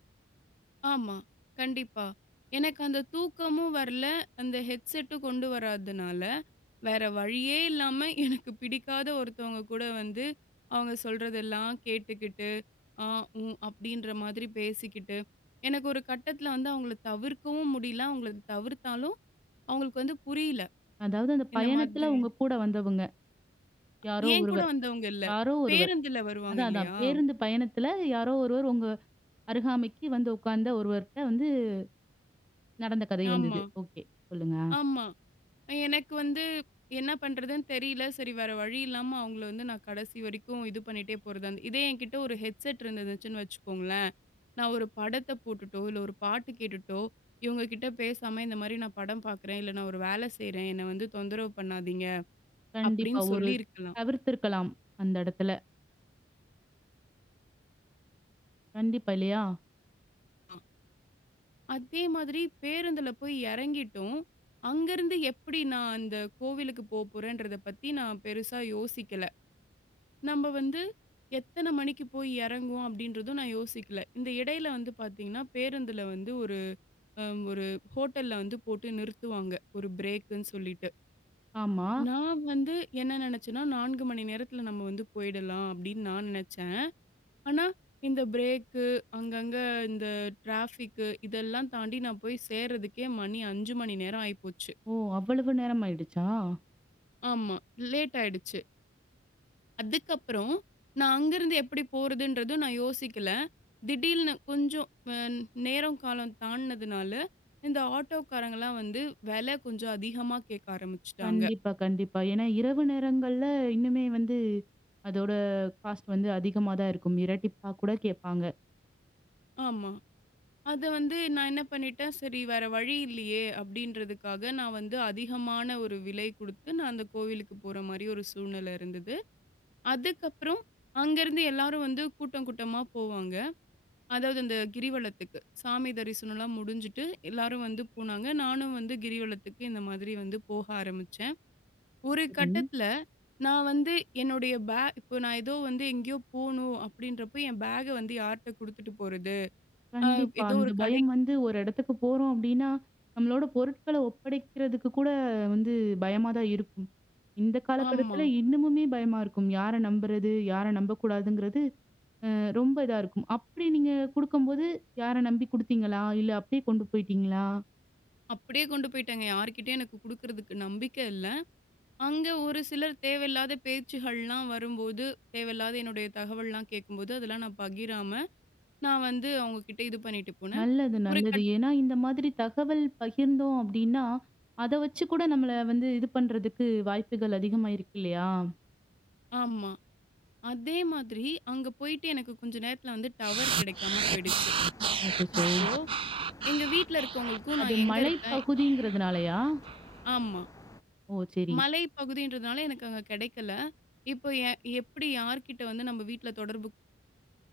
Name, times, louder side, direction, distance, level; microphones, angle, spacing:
voice 1, 0.8-1.2 1.6-2.1 2.5-6.4 6.8-10.3 10.7-12.6 13.0-15.2 15.6-19.2 19.7-20.7 21.5-22.3 24.2-25.3 25.7-27.2 33.2-33.7 34.7-35.1 35.7-36.6 36.9-44.1 44.6-47.1 47.4-52.2 52.8-53.9 60.5-60.6 61.7-64.2 64.6-69.3 70.2-70.9 71.3-76.8 77.2-80.9 82.0-86.9 87.4-87.7 88.0-94.7 97.2-98.6 99.8-100.6 101.0-103.5 103.8-107.3 107.6-111.5 119.6-120.0 120.6-129.2 129.8-130.6 130.9-133.5 134.1-135.1 135.6-141.4 142.0-143.0 143.4-149.5 150.0-151.0 157.8-158.3 168.3-171.4 172.0-178.3 178.8-180.6 181.1-181.4 189.3-189.8 190.4-194.5 195.6-195.9 196.4-198.4 200.0-200.5 201.5-203.7 204.1-206.7, left 2 dB, 40° left, 2.8 m, -33 dB
voice 2, 21.0-23.1 24.0-24.7 25.3-25.9 26.5-29.0 29.5-31.9 32.8-33.9 34.3-34.8 52.7-53.6 54.0-55.6 58.7-59.6 81.5-82.1 94.9-96.6 111.2-114.6 115.0-118.5 142.4-142.7 149.9-152.8 153.2-156.9 157.4-161.7 162.2-167.6 180.5-184.2 184.6-188.5 195.0-195.7 197.6-199.6 201.1-201.6, equal, 5° right, 2.0 m, -29 dB
sound 1, 193.2-199.8, right 6 dB, 30° right, 0.8 m, -32 dB
sound 2, 193.7-200.8, left 1 dB, 20° left, 7.4 m, -51 dB
head